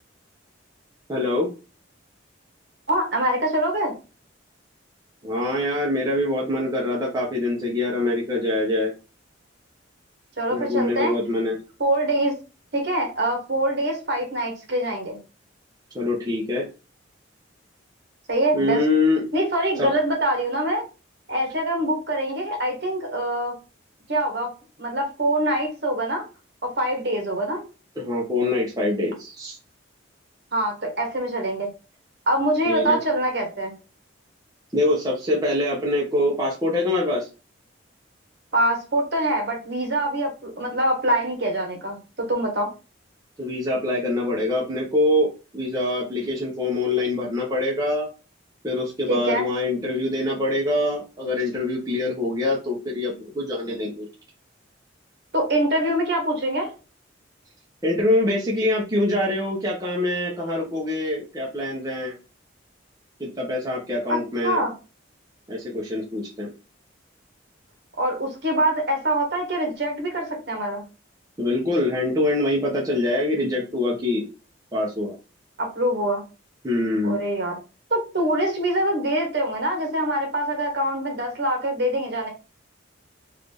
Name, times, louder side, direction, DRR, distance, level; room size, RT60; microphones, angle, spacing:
voice 1, 1.1-1.5 5.2-8.9 10.5-11.6 15.9-16.7 18.5-19.2 19.8-19.9 28.0-29.6 32.6-33.0 34.7-37.3 43.4-48.1 48.6-54.1 57.8-62.1 63.2-64.6 65.5-66.5 71.4-74.2 74.7-75.1 76.6-77.2, left 2 dB, 20° right, -4 dB, 0.7 m, -24 dB
voice 2, 2.9-3.9 10.4-11.1 11.8-12.3 12.7-15.2 18.3-18.8 19.3-20.8 21.3-23.5 24.1-24.5 24.8-26.2 26.6-27.6 30.5-31.7 32.3-33.7 38.5-42.7 49.1-49.5 55.3-56.7 64.1-64.7 68.0-70.8 75.6-76.2 77.0-77.5 77.9-82.3, right 1 dB, 55° right, 2 dB, 1.3 m, -24 dB
4.0 x 2.5 x 3.3 m, 0.32 s
head